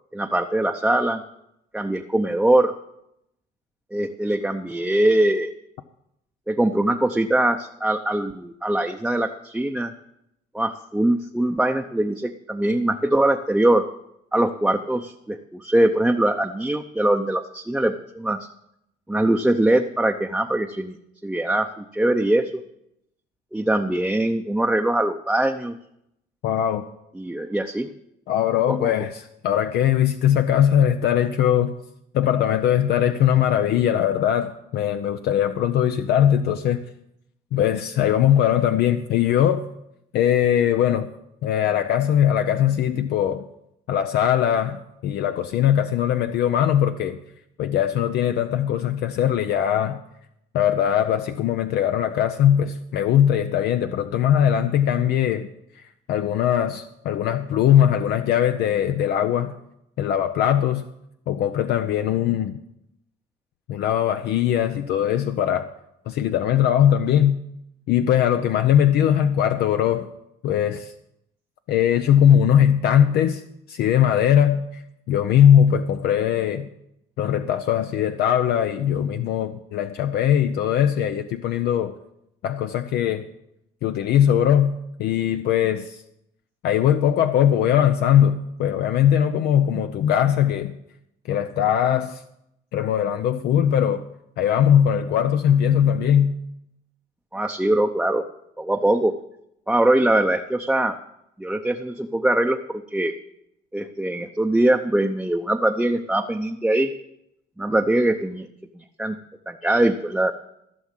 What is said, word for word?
en la parte de la sala, cambié el comedor, este, le cambié, le compré unas cositas al, al, a la isla de la cocina, wow, full, full vainas que le hice también, más que todo al exterior. A los cuartos les puse, por ejemplo, al mío y a los de la oficina le puse unas, unas luces L E D para que, ah, para que se, se viera full chévere y eso. Y también unos arreglos a los baños. Wow. Y, y así. Ah, bro, pues ahora que visité esa casa, debe estar hecho, este apartamento debe estar hecho una maravilla, la verdad. Me, me gustaría pronto visitarte, entonces, pues ahí vamos cuadrando también. Y yo, eh, bueno, eh, a la casa, a la casa sí, tipo, a la sala y la cocina casi no le he metido mano porque, pues ya eso no tiene tantas cosas que hacerle, ya. La verdad, así como me entregaron la casa, pues me gusta y está bien. De pronto más adelante cambie algunas, algunas plumas, algunas llaves de, del agua, el lavaplatos, o compre también un, un lavavajillas y todo eso para facilitarme el trabajo también. Y pues a lo que más le he metido es al cuarto, bro. Pues he hecho como unos estantes así de madera. Yo mismo pues compré los retazos así de tabla y yo mismo la enchapé y todo eso, y ahí estoy poniendo las cosas que, que utilizo, bro. Y pues ahí voy poco a poco, voy avanzando. Pues obviamente no como, como tu casa que, que la estás remodelando full, pero ahí vamos, con el cuarto se empieza también. Ah, sí, bro, claro, poco a poco. Ah, bro, y la verdad es que, o sea, yo le estoy haciendo un poco de arreglos porque Este, en estos días pues, me llegó una platica que estaba pendiente ahí, una platica que tenía, que tenía estancada y pues la,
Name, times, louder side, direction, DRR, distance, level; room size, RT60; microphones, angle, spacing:
voice 1, 0.1-1.2 1.7-2.7 3.9-5.5 6.5-9.9 10.5-13.8 14.3-18.4 19.1-22.6 23.5-25.7 27.2-27.9 28.7-28.9 97.3-98.3 98.6-99.1 99.7-101.0 101.4-103.1 103.7-106.9 107.6-108.5 108.7-109.2 109.5-110.3, right 1 dB, 5° right, 3 dB, 0.7 m, -22 dB
voice 2, 26.4-26.8 28.3-31.7 32.1-36.8 37.5-39.6 40.1-41.1 41.4-43.4 43.9-47.2 47.6-50.0 50.5-55.5 55.8-59.5 60.0-60.9 61.3-62.6 63.7-65.7 66.1-67.4 67.9-70.1 70.4-70.9 71.7-73.4 73.7-74.8 75.1-76.7 77.2-81.9 82.4-83.3 83.8-84.7 85.0-86.0 86.6-90.7 91.3-92.2 92.7-94.0 94.4-96.4, left 10 dB, 75° left, 8 dB, 0.7 m, -20 dB
15.5 x 6.2 x 7.4 m, 0.79 s
cardioid pair, 110°, 17 cm